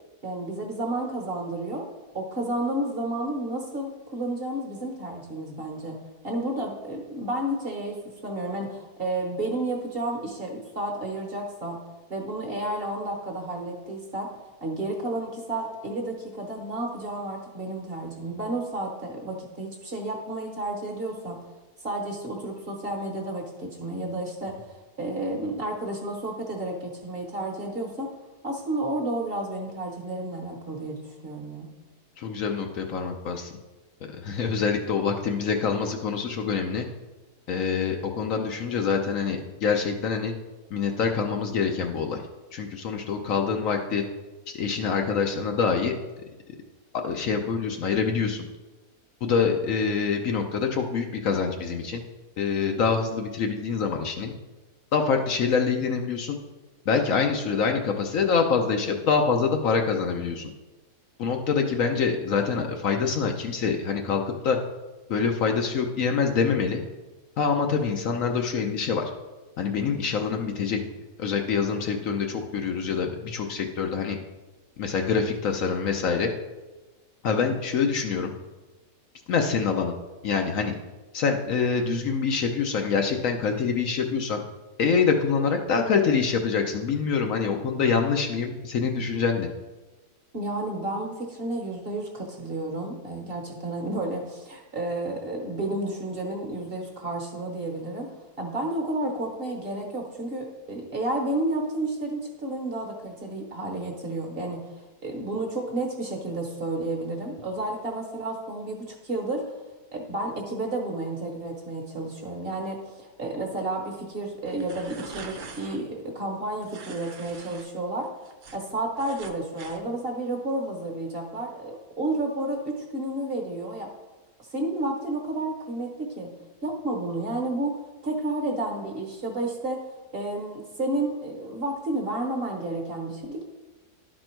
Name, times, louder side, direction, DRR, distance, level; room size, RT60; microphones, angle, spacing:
voice 1, 0.2-1.9 2.1-6.0 6.2-8.0 8.2-11.8 12.1-14.3 14.6-21.4 21.8-24.6 25.0-28.1 28.4-31.7 90.3-98.1 98.4-104.6 105.0-109.5 109.9-118.1 118.5-123.9 124.5-126.3 126.6-127.8 128.0-129.8 130.1-133.4, right 2 dB, 40° right, 1 dB, 1.2 m, -31 dB
voice 2, 32.2-33.5 34.2-36.8 37.5-40.3 40.7-42.2 42.5-44.0 44.5-45.9 47.0-48.5 49.2-52.0 52.4-54.3 54.9-56.4 56.9-60.5 61.2-64.6 65.1-66.8 67.4-69.1 69.6-70.8 71.2-74.2 74.8-76.3 77.2-78.3 79.3-79.9 80.2-80.7 81.1-84.4 84.8-89.5, left 5 dB, 65° left, 4 dB, 1.0 m, -25 dB
sound 1, 114.4-115.8 116.6-117.7 118.0-119.8, right 5 dB, 70° right, 0.4 m, -43 dB
11.5 x 4.3 x 4.4 m, 1.2 s
omnidirectional pair, 1.7 m